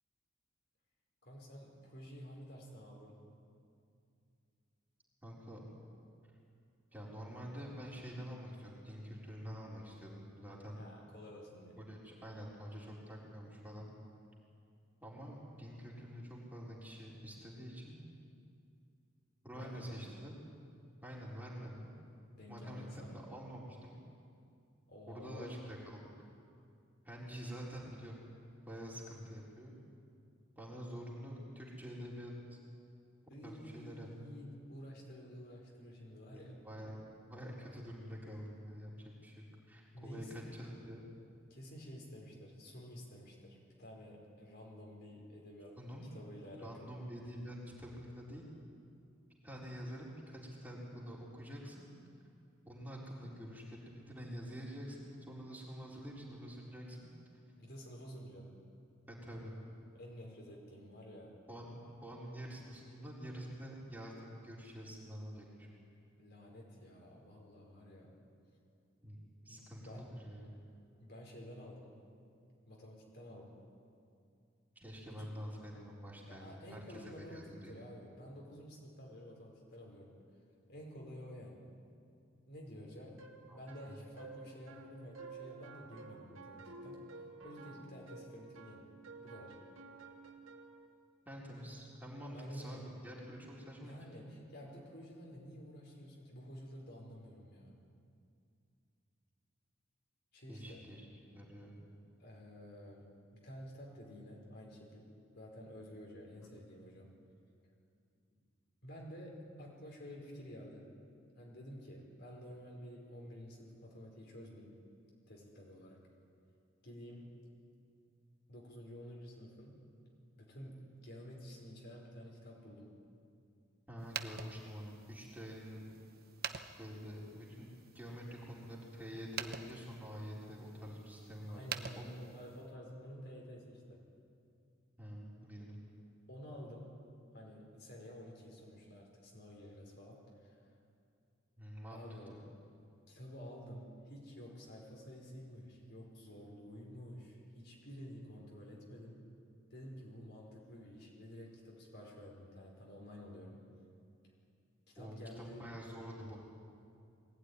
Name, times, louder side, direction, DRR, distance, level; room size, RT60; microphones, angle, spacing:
voice 1, 1.2-3.3 10.8-11.8 19.5-20.1 22.3-23.2 24.9-25.5 33.3-36.6 39.9-40.6 41.5-45.8 46.1-46.9 57.5-58.5 59.9-61.3 66.2-68.1 69.5-70.1 71.0-72.0 72.7-73.6 75.1-75.3 76.3-80.2 80.7-81.7 82.4-83.2 83.5-88.8 89.2-89.5 92.3-92.9 93.8-97.8 100.3-100.8 102.2-105.1 105.3-107.1 108.3-108.4 108.8-110.9 111.3-114.8 115.3-116.0 116.8-117.3 118.5-119.7 120.3-122.9 131.5-134.0 136.3-137.0 137.3-140.7 141.9-142.4 143.1-149.2 149.7-153.6 154.9-155.7, equal, 55° left, -1 dB, 5.0 m, -51 dB
voice 2, 5.2-5.6 6.9-10.8 11.8-13.9 15.0-18.0 19.4-20.3 21.0-21.9 22.5-22.9 23.1-24.0 25.1-26.1 27.0-28.2 28.7-29.8 30.6-32.6 33.4-34.1 36.3-37.0 37.3-41.0 45.8-46.1 46.6-48.5 49.4-51.9 52.6-57.1 59.1-59.6 61.5-65.7 69.0-69.2 69.4-70.5 74.8-77.7 83.5-83.6 91.3-94.0 100.5-101.7 106.4-106.7 123.9-125.9 126.8-131.7 132.0-132.2 135.0-135.8 141.6-142.4 155.0-156.4, equal, 10° right, -5 dB, 4.1 m, -47 dB
sound 1, 83.2-90.9, right 3 dB, 85° right, 2.2 m, -52 dB
sound 2, 124.0-132.7, right 7 dB, 50° right, 0.9 m, -48 dB
21.5 x 16.5 x 9.9 m, 2.4 s
head